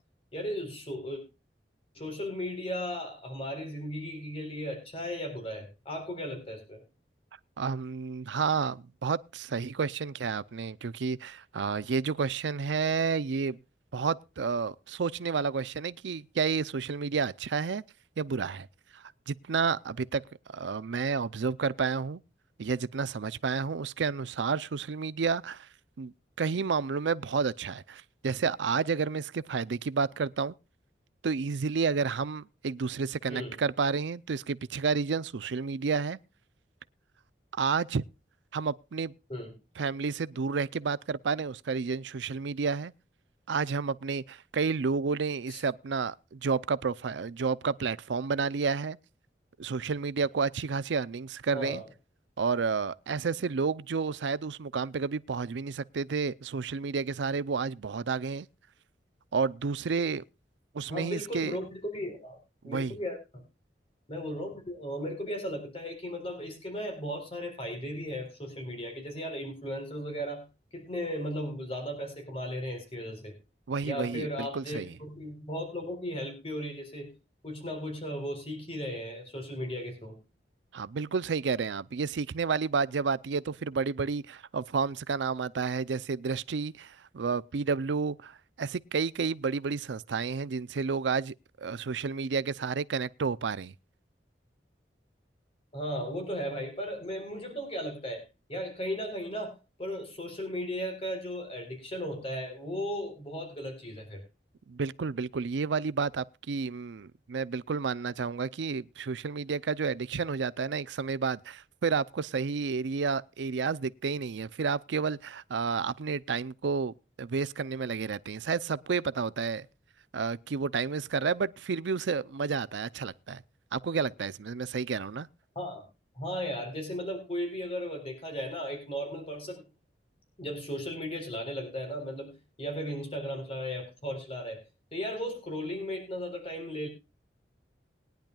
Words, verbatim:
यार ये सो, social media हमारी जिंदगी के लिए अच्छा है या बुरा है? आपको क्या लगता है इस पे? um, हाँ, बहुत सही क्वेश्चन किया है आपने, क्योंकि अ, ये जो क्वेश्चन है ये बहुत अ, सोचने वाला क्वेश्चन है कि क्या ये सोशल मीडिया अच्छा है या बुरा है। जितना अभी तक अ, मैं ऑब्जर्व कर पाया हूँ या जितना समझ पाया हूँ उसके अनुसार सोशल मीडिया कई मामलों में बहुत अच्छा है। जैसे आज अगर मैं इसके फायदे की बात करता हूँ, तो इजीली अगर हम एक दूसरे से कनेक्ट हम्म। कर पा रहे हैं तो इसके पीछे का रीजन सोशल मीडिया है। आज हम अपने हम्म। फैमिली से दूर रह के बात कर पा रहे हैं, उसका रीजन सोशल मीडिया है। आज हम अपने कई लोगों ने इसे अपना जॉब का प्रोफाइल जॉब का प्लेटफॉर्म बना लिया है, सोशल मीडिया को अच्छी खासी अर्निंग्स कर रहे हैं। हाँ। और अ, ऐसे ऐसे लोग जो शायद उस मुकाम पे कभी पहुंच भी नहीं सकते थे, सोशल मीडिया के सहारे वो आज बहुत आगे हैं। और दूसरे उसमें हाँ ही बिल्कुल इसके ब्रो, मेरे को भी मेरे को वही। भी मैं बोल रहा हूँ, अ, मेरे को भी ऐसा लगता है कि मतलब इसके ना बहुत सारे फायदे भी हैं सोशल मीडिया के। जैसे यार इन्फ्लुएंसर्स वगैरह कितने मतलब ज्यादा पैसे कमा ले रहे हैं इसकी वजह से। वही या वही फिर आप बिल्कुल सही है। देखो कि बहुत लोगों की हेल्प भी हो रही है, जैसे कुछ ना कुछ वो सीख ही रहे हैं सोशल मीडिया के थ्रू। हाँ, बिल्कुल सही कह रहे हैं आप। ये सीखने वाली बात जब आती है तो फिर बड़ी बड़ी फर्म्स का नाम आता है, जैसे दृष्टि, पी डब्ल्यू। ऐसे कई कई बड़ी बड़ी संस्थाएं हैं जिनसे लोग आज सोशल मीडिया के सहारे कनेक्ट हो पा रहे हैं। हाँ वो तो है भाई, पर मैं मुझे बताऊँ क्या लगता है यार, कहीं ना कहीं ना, पर सोशल मीडिया का जो एडिक्शन होता है वो बहुत गलत चीज़ है फिर। बिल्कुल बिल्कुल, ये वाली बात आपकी हम्म, मैं बिल्कुल मानना चाहूँगा कि सोशल मीडिया का जो एडिक्शन हो जाता है ना एक समय बाद, फिर आपको सही एरिया एरियाज दिखते ही नहीं है। फिर आप केवल अ, अपने टाइम को वेस्ट करने में लगे रहते हैं। शायद सबको ये पता होता है अ, कि वो टाइम वेस्ट कर रहा है, बट फिर भी उसे मजा आता है, अच्छा लगता है। आपको क्या लगता है इसमें, मैं सही कह रहा हूँ ना? हाँ हाँ यार, जैसे मतलब कोई भी अगर देखा जाए ना, एक नॉर्मल पर्सन जब सोशल मीडिया चलाने लगता है ना, मतलब या फिर इंस्टाग्राम चला रहा है या कुछ और चला रहा है, तो यार वो स्क्रोलिंग में इतना ज्यादा टाइम ले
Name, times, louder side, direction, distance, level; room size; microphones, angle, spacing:
voice 1, 0.3-1.2 1.9-6.8 33.3-33.6 39.3-39.5 45.5-45.6 51.5-51.8 60.9-62.4 62.6-63.4 64.1-70.4 70.7-73.4 73.8-77.1 77.4-80.2 95.7-98.2 98.5-104.2 125.6-125.9 126.2-129.6 130.4-132.3 132.6-134.6 134.9-136.9, equal, 35° left, 4.0 m, -36 dB
voice 2, 7.6-13.6 13.9-17.8 18.2-18.7 18.9-20.2 20.5-22.2 22.6-25.7 26.0-30.5 31.2-36.2 37.6-38.0 38.5-39.1 39.8-42.9 43.5-49.0 49.6-51.8 52.4-58.5 59.3-60.2 60.7-61.6 62.6-62.9 73.7-75.0 80.7-93.7 104.7-119.7 120.1-123.4 123.7-125.3, right 5 dB, 90° right, 0.5 m, -30 dB
20.5 x 10.5 x 2.3 m
head